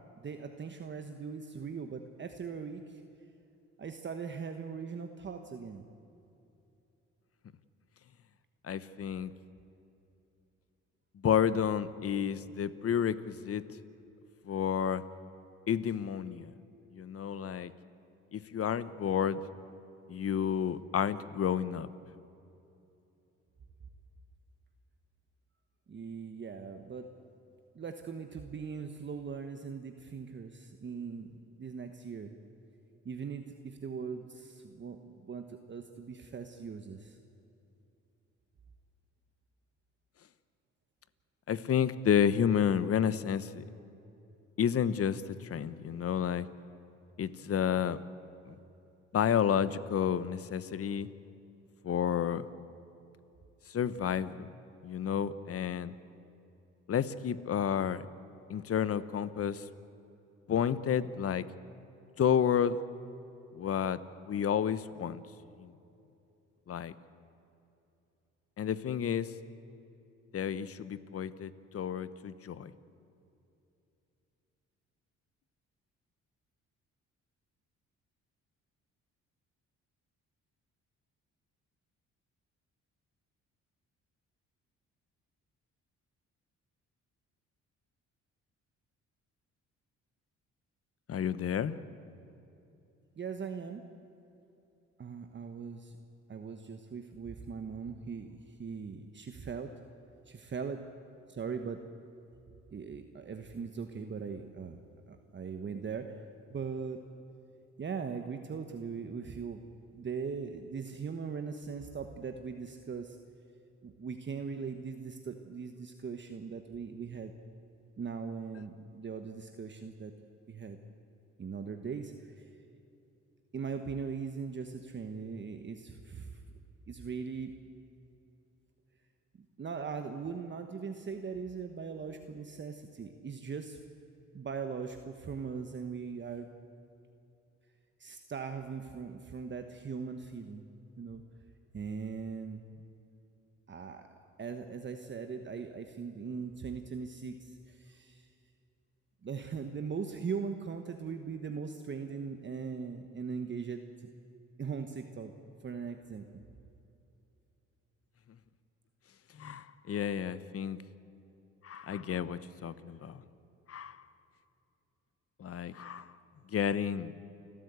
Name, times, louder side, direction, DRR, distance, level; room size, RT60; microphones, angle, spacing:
voice 1, 0.2-3.0 3.8-5.9 25.9-27.1 27.7-32.3 33.0-37.2 93.2-93.8 95.0-96.0 96.3-99.7 100.3-100.8 101.3-101.8 102.7-104.8 105.1-107.0 107.8-109.6 109.9-113.2 113.8-117.3 118.0-120.1 120.5-120.8 121.4-122.5 123.5-126.4 126.9-127.5 129.6-133.8 134.3-136.5 138.0-140.6 141.0-141.2 141.7-142.7 143.7-144.1 144.4-148.3 149.2-154.1 154.6-155.3 155.6-156.2, right 5 dB, 40° right, 6 dB, 1.2 m, -40 dB
voice 2, 8.7-9.3 11.2-13.6 14.4-15.0 15.7-16.5 16.9-17.7 18.3-19.4 20.1-21.9 41.5-43.6 44.6-46.5 47.2-48.0 48.5-48.6 49.1-51.1 51.8-52.5 53.7-54.5 54.8-55.9 56.9-58.0 58.5-59.6 60.5-61.5 62.2-62.8 63.5-64.0 64.3-65.2 65.6-65.7 66.7-66.9 68.6-69.3 70.3-72.7 91.1-91.8 159.4-160.8 161.6-163.2 163.7-164.0 165.4-166.1 166.5-167.1, left 8 dB, 50° left, 16 dB, 1.0 m, -30 dB
29.0 x 13.0 x 8.2 m, 2.8 s
cardioid pair, 90°, 30 cm